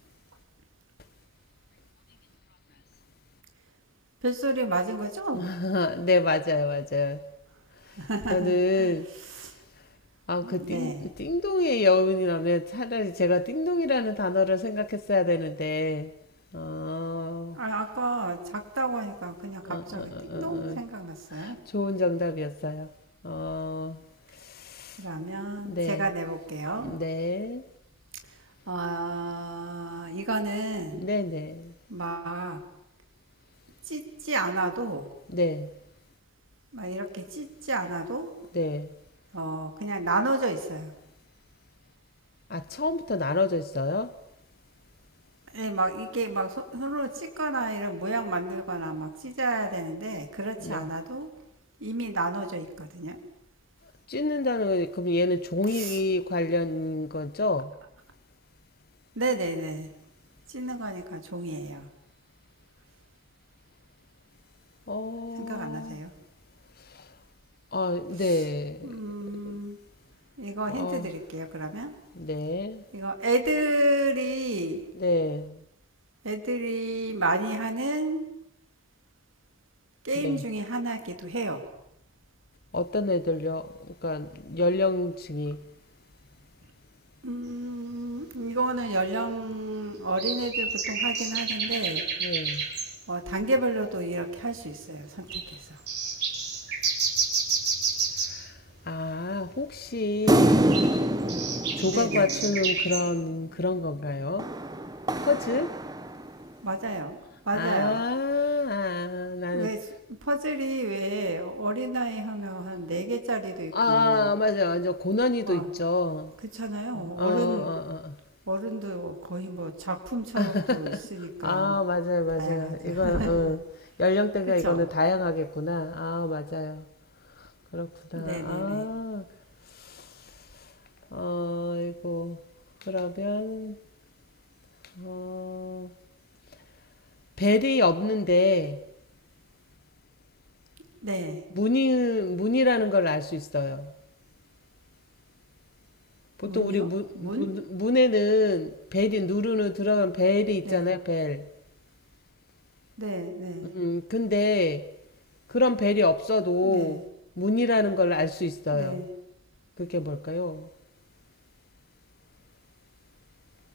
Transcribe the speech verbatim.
벨소리 맞은 거죠? 네, 맞아요, 맞아요. 저는 아, 그 띵, 네. 띵동의 여운이라면 차라리 제가 띵동이라는 단어를 생각했어야 되는데, 어, 아, 아까 작다고 하니까 그냥 어, 갑자기 어, 어, 띵동 어, 생각났어요. 좋은 정답이었어요. 어, 그러면 제가 네, 내볼게요. 네, 아, 이거는 네, 네, 막 찢지 않아도, 네, 막 이렇게 찢지 않아도, 네. 어, 그냥 나눠져 있어요. 아, 처음부터 나눠져 있어요? 예, 막 이렇게 막 손- 손으로 찢거나 이런 모양 만들거나 막 찢어야 되는데, 그렇지 네. 않아도 이미 나눠져 있거든요. 찢는다는 거, 그럼 얘는 종이 관련 거죠? 네네네. 찢는 거니까 종이에요. 생각 안 어, 나세요? 아, 네, 음, 이거 힌트 어, 드릴게요, 그러면. 네, 이거 애들이, 네, 애들이 많이 하는 게임 네. 중에 하나이기도 해요. 어떤 애들요? 그러니까 연령층이 음, 이거는 연령 어린애들 보통 하긴 하는데, 네. 어, 단계별로도 이렇게 할 수 있어요, 선택해서. 아, 혹시 조각 네네. 맞추는 그런 그런 건가요? 퍼즐? 맞아요. 아, 맞아요. 아, 나는 왜 퍼즐이 왜 어린아이 하면 한 네 개짜리도 아, 있고, 맞아, 맞아. 고난이도 아, 있죠. 그렇잖아요. 어, 어른, 어, 어. 어른도 거의 뭐 작품처럼도 있으니까. 아, 맞아요, 맞아요. 다양하죠. 이건 어, 연령대가 이거는 그쵸? 다양하겠구나. 아, 맞아요. 그렇구나. 네네네. 아, 어, 이거 그러면 어, 벨이 없는데 네. 문이 문이라는 걸 알 수 있어요. 보통 우리 문이요? 문, 문? 문, 문에는 벨이 누르는 들어간 벨이 네. 있잖아요, 벨. 네, 네. 음, 근데 그런 벨이 네. 없어도 문이라는 걸 알 수 있어요. 네. 그게 뭘까요?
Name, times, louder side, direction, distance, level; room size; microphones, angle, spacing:
voice 1, 4.2-5.5 8.0-8.9 9.4-9.6 10.4-11.0 17.5-21.6 25.0-26.9 28.7-31.0 31.9-32.6 33.9-35.1 36.7-38.3 39.3-40.9 45.5-51.3 51.8-53.2 55.7-56.0 59.2-59.9 60.5-61.9 65.4-66.1 68.8-69.8 70.4-71.9 72.9-74.8 76.2-78.2 80.0-81.7 87.2-92.0 93.1-95.8 101.8-102.5 106.6-107.2 107.5-108.0 109.5-114.3 115.5-115.7 116.5-117.7 118.5-121.8 122.4-123.5 124.6-124.8 128.1-128.8 141.0-141.4 146.4-147.5 150.7-150.9 153.0-153.7 156.6-157.0 158.7-159.1, right 2 dB, 85° right, 3.8 m, -31 dB
voice 2, 5.3-7.2 8.3-9.1 10.3-16.1 16.5-17.6 19.6-20.8 21.4-22.9 23.2-24.0 24.5-25.0 25.6-26.1 26.8-27.6 30.9-31.7 35.3-35.7 38.5-38.9 42.5-44.1 50.6-50.9 54.1-57.7 64.9-66.0 67.7-69.0 69.4-69.6 70.7-71.1 72.1-72.8 74.9-75.6 80.1-80.4 82.7-85.6 92.2-92.6 98.3-98.5 98.9-100.7 101.8-104.5 105.2-105.7 107.5-109.7 113.7-116.3 116.9-118.2 120.4-121.1 121.4-123.6 124.0-126.8 127.4-129.2 129.8-130.1 131.1-132.4 132.8-133.8 134.9-135.9 137.4-138.8 141.5-143.9 146.4-151.5 153.6-154.8 155.5-157.0 157.4-159.0 159.8-160.7, left 2 dB, 50° left, 1.3 m, -27 dB
sound 1, 87.9-88.0 88.8-88.9 90.2-92.9 93.6-93.7 93.9-94.0 94.4-94.7 95.3-95.4 95.9-98.4 100.5-103.1, right 5 dB, 55° right, 5.5 m, -29 dB
sound 2, 100.3-103.0 104.4-106.5, right 1 dB, 20° right, 1.2 m, -26 dB
26.5 x 25.5 x 7.3 m
head